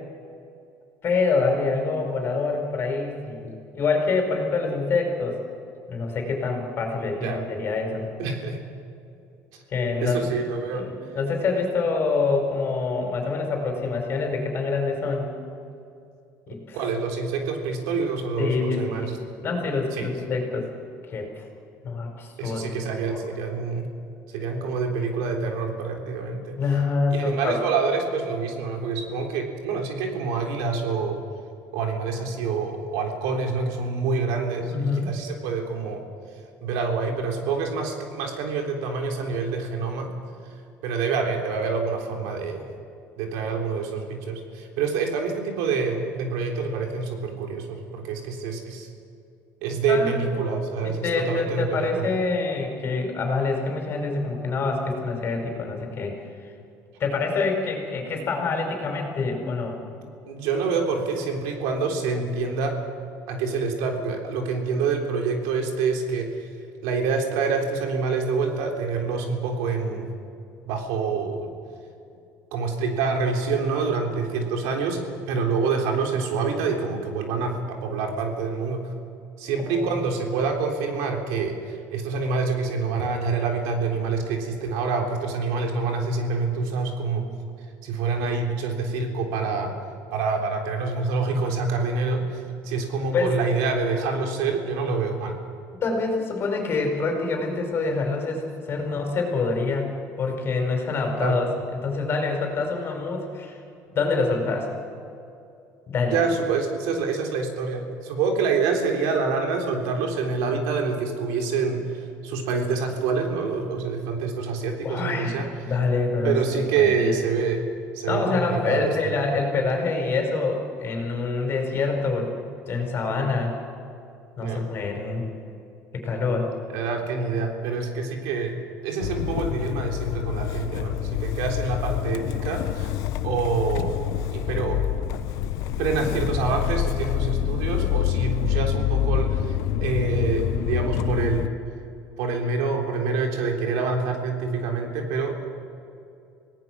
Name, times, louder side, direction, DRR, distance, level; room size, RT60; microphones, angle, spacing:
voice 1, 1.0-3.5 3.7-5.4 5.9-8.1 9.7-10.4 10.7-15.3 16.5-16.8 18.4-19.1 19.4-20.7 21.1-21.5 21.8-23.2 26.6-27.6 34.7-35.1 49.9-50.2 50.8-56.2 57.0-59.8 79.7-79.9 93.1-93.3 95.8-99.9 100.2-103.6 103.9-104.7 105.9-106.2 114.8-117.1 118.1-122.3 122.7-123.6 124.4-125.3 125.9-126.5, left 4 dB, 40° left, 2 dB, 5.2 m, -26 dB
voice 2, 8.2-8.6 9.5-9.6 10.0-10.9 16.5-19.1 19.9-20.2 22.4-23.9 24.3-26.6 27.1-31.2 31.7-36.0 36.6-40.1 40.8-42.7 43.2-48.9 49.6-52.1 60.0-62.8 63.3-66.5 66.8-70.1 70.7-71.5 72.5-78.9 79.4-87.3 87.8-89.7 90.1-95.3 101.2-101.5 106.1-115.5 116.2-117.6 117.9-119.2 124.4-124.6 126.7-128.5 128.8-132.9 133.2-134.0 134.3-134.8 135.8-141.5 142.2-145.4, right 4 dB, 85° right, 2 dB, 3.6 m, -26 dB
Motor vehicle (road) / Engine starting, 129.0-141.5, left 12 dB, 70° left, 0.9 m, -26 dB
26.5 x 18.0 x 6.2 m, 2.6 s
cardioid pair, 115°, 6 cm